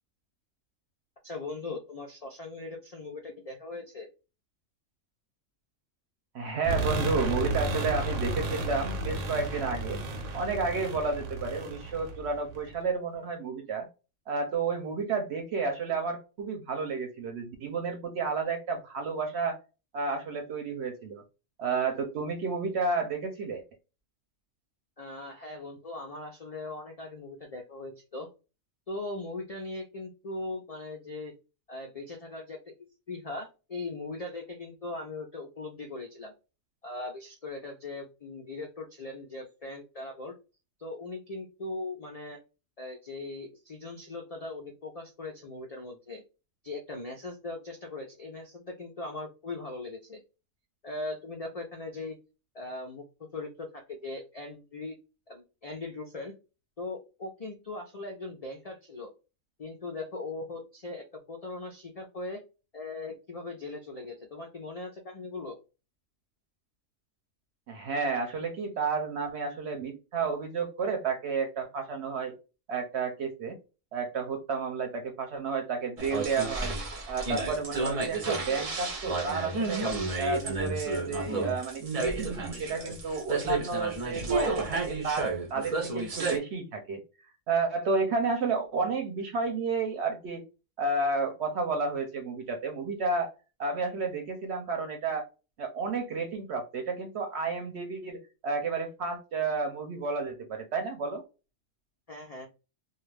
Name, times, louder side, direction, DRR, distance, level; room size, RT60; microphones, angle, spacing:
voice 1, 1.2-4.1 25.0-28.3 28.9-31.3 31.7-32.7 33.1-36.3 36.8-40.3 40.8-42.4 42.8-46.2 46.6-50.2 50.8-52.2 52.5-53.0 53.3-55.0 55.3-56.3 56.8-59.1 59.6-62.4 62.7-65.6 102.1-102.5, left 2 dB, 75° left, 1 dB, 0.3 m, -39 dB
voice 2, 6.3-10.0 10.3-13.9 14.3-19.6 19.9-21.2 21.6-23.6 67.7-72.3 72.7-73.6 73.9-76.7 77.1-79.9 80.2-87.0 87.5-90.4 90.8-93.3 93.6-95.2 95.6-101.2, right 4 dB, 65° right, 4 dB, 0.8 m, -31 dB
sound 1, 6.6-12.7, right 1 dB, 90° right, 1.1 m, -33 dB
sound 2, 76.0-86.4, right 3 dB, 45° right, 0.5 m, -31 dB
2.4 x 2.2 x 3.2 m, 0.30 s
omnidirectional pair, 1.4 m